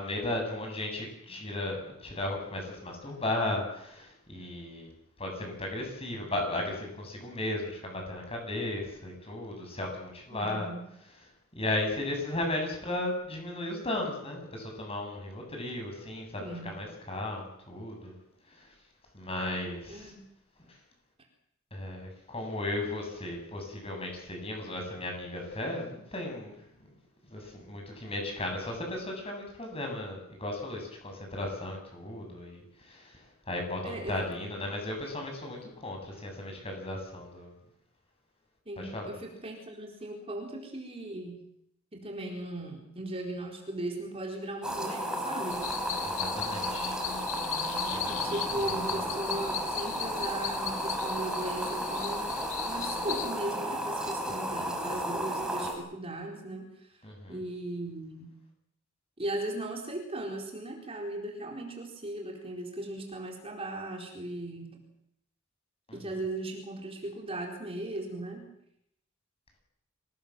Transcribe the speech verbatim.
na idade, um monte de gente tira, tira a roupa e começa a se masturbar. E pode ser muito agressivo, ba- agressivo consigo mesmo, de ficar batendo na cabeça e tudo, se automutilar. Uhum. E aí seria esses remédios pra diminuir os danos, né? A pessoa tomar um Rivotril, assim, sabe, pra ficar Sim. mais calmo, tudo. Mas é, como eu e você possivelmente seríamos, ou essa minha amiga até, não tem assim, muito o que medicar, né? Só se a pessoa tiver muito problema, igual você falou, isso de concentração e tudo, e aí botam É, eu fico, Ritalina, né? Mas eu pessoalmente sou muito contra, assim, essa medicalização do... Pode sim, eu falar. fico pensando assim, o quanto que, que também um, um diagnóstico desse não pode virar um problema, sabe? Exatamente. Tipo, a pessoa sempre usar uma questão da doença como uma desculpa mesmo, né, para esquecer da, da dor, das dificuldades, né? Uhum. E, e às vezes não aceitando, assim, né, que a vida realmente oscila, que tem vezes que a gente tá mais para baixo e, e que às Uhum. vezes a gente encontra dificuldades mesmo, né?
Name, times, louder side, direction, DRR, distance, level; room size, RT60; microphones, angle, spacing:
voice 1, 0.0-4.9 5.2-10.7 11.5-18.1 18.6-18.7 19.1-20.1 20.7-20.8 21.7-26.5 26.8-26.9 27.3-33.2 33.5-37.5 38.8-39.1 46.0-46.9 47.9-48.7 57.0-57.4 65.9-66.0, left 1 dB, 30° left, 2 dB, 8.0 m, -35 dB
voice 2, 10.3-10.9 16.4-16.8 19.9-20.2 33.8-34.3 34.6-34.7 38.7-41.4 41.9-45.7 48.0-52.4 52.7-57.0 57.3-58.3 59.2-64.8 65.9-68.5, right 1 dB, 30° right, 0 dB, 4.4 m, -37 dB
sound 1, 44.6-55.7, equal, 5° right, 4.7 m, -33 dB
sound 2, 45.5-53.3, left 9 dB, 80° left, 2.4 m, -37 dB
26.0 x 20.0 x 7.7 m, 0.74 s
head